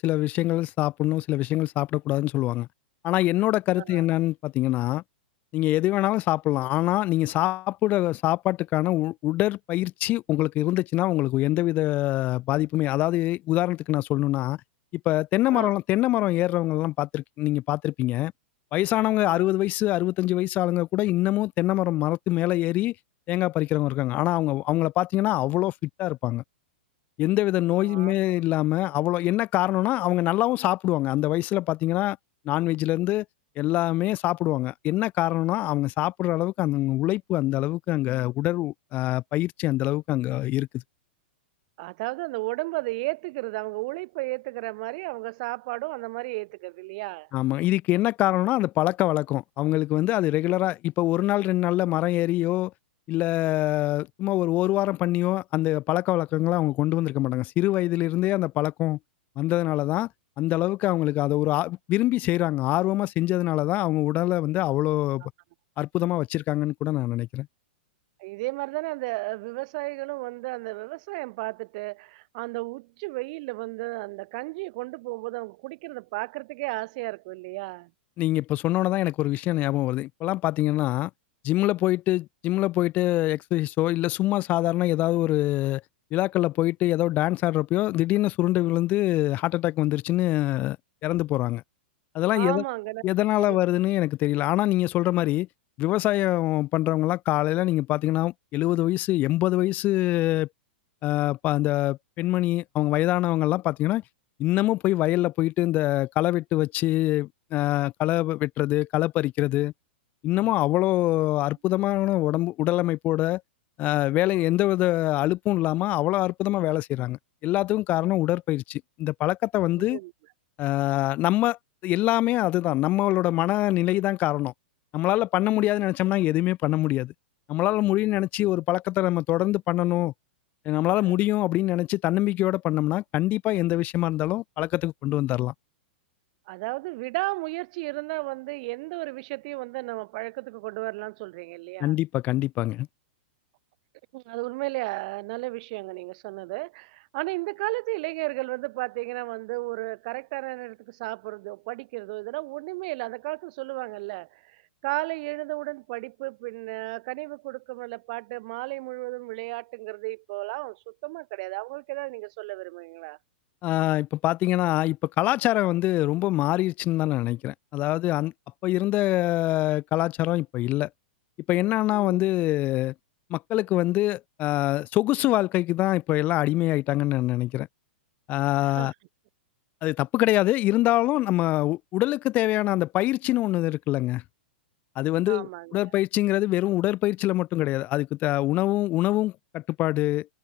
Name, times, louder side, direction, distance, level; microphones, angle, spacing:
voice 1, 0.0-2.7 3.0-5.0 5.5-14.6 14.9-18.3 18.7-22.9 23.3-26.4 27.2-32.2 32.5-33.2 33.6-40.7 47.3-52.7 53.1-59.0 59.4-60.1 60.4-65.2 65.8-67.5 78.2-81.1 81.4-85.8 86.1-90.8 91.0-91.6 92.1-92.6 93.0-95.5 95.8-100.5 101.0-104.0 104.4-109.7 110.2-113.4 113.8-120.0 120.6-124.5 124.9-127.1 127.5-130.1 130.7-135.5 141.8-142.9 163.6-168.3 168.6-170.9 171.5-172.9 173.3-177.7 178.3-178.9 179.8-184.2 185.0-190.3, left 16 dB, 30° left, 0.5 m, -24 dB
voice 2, 27.7-28.1 41.8-47.3 68.2-77.9 92.3-93.0 93.4-93.6 119.8-120.1 131.0-131.2 136.5-141.9 144.1-163.2 171.9-172.2 178.6-178.9 185.3-185.9, right 23 dB, 45° right, 0.4 m, -33 dB
hypercardioid pair, 150°, 6 cm